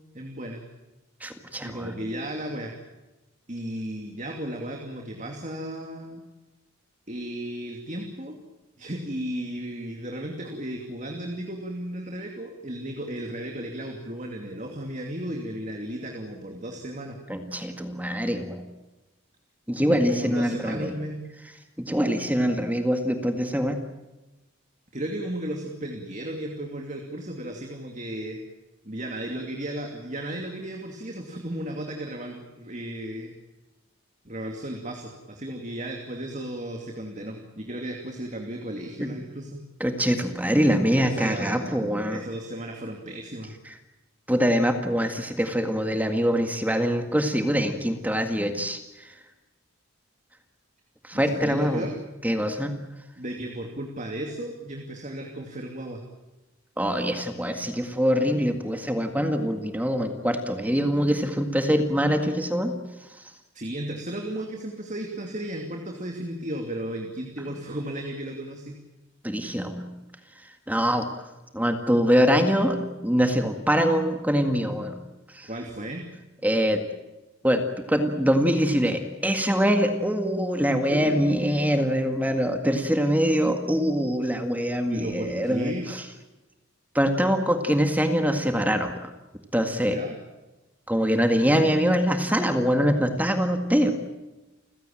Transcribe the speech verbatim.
en buena. Chucha, Y como que madre. ya la weá. Y ya, pues la weá como que pasa el tiempo y de repente ju- eh, jugando el Nico con el Rebeco, el Nico, el Rebeco le clava un plumón en el ojo a mi amigo y me lo inhabilita como por dos semanas. Conche tu madre, weón. ¿Y qué igual le Sí, hicieron dos al semanas revés? me... ¿Y qué igual le hicieron al revés después de esa weón? Creo que como que lo suspendieron y después volvió al curso, pero así como que ya nadie lo quería, ya nadie lo quería de por sí, eso fue como una gota que rebal- eh, rebalsó el vaso. Así como que ya después de eso se condenó. Y creo que después se cambió de colegio, ¿no? Incluso. Conche tu madre, la Porque media cagá, po, esa, weón. esas dos semanas fueron pésimas. Puta, además, pues, weón, si se te fue como del amigo principal en el curso y puta, en quinto básico, ch. ¿Y Fuerte la sabéis lo weón. peor? ¿Qué cosa? De que por culpa de eso yo empecé a hablar con Ferguaba. Oye, ese weón sí que fue horrible, pues ese weón cuando culminó como en cuarto medio, como que se fue a empezar a ir mal a chucha ese weón. Sí, en tercero como que se empezó a distanciar y en cuarto fue definitivo, pero en quinto igual fue como el año que lo conocí. Brígido, weón. No, weón, tu peor año no se compara con, con el mío, weón. ¿Cuál fue? Eh, bueno, con dos mil diecinueve. Esa weá, uh, la weá mierda, hermano. Tercero medio, uh, la weá ¿Pero por mierda. qué? Partamos con que en ese año nos separaron, ¿no? Entonces, ¿Ya? como que no tenía a mi amigo en la sala, pues bueno, no, no estaba con ustedes.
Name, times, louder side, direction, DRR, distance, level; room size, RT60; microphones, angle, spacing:
voice 1, 0.1-0.6 1.6-2.7 3.5-6.2 7.1-8.4 8.8-17.2 19.9-21.2 24.9-28.4 28.8-33.3 34.2-39.6 41.0-43.5 51.1-51.9 53.2-56.0 63.5-68.8 75.4-76.1 80.9-81.4 84.9-85.9 89.8-90.2, right 1 dB, 35° right, 2 dB, 2.7 m, -34 dB
voice 2, 1.2-2.0 17.3-18.6 19.7-20.9 21.8-23.8 39.0-39.1 39.8-42.2 43.7-43.8 44.3-49.1 51.0-51.8 52.2-52.7 56.8-62.7 63.2-63.3 69.2-69.9 70.7-71.1 71.5-75.0 75.3-75.5 76.4-76.8 77.4-77.6 77.9-86.0 86.9-89.1 89.5-90.0 90.9-93.9, equal, 10° right, 6 dB, 1.8 m, -24 dB
29.5 x 16.5 x 9.0 m, 1.1 s
head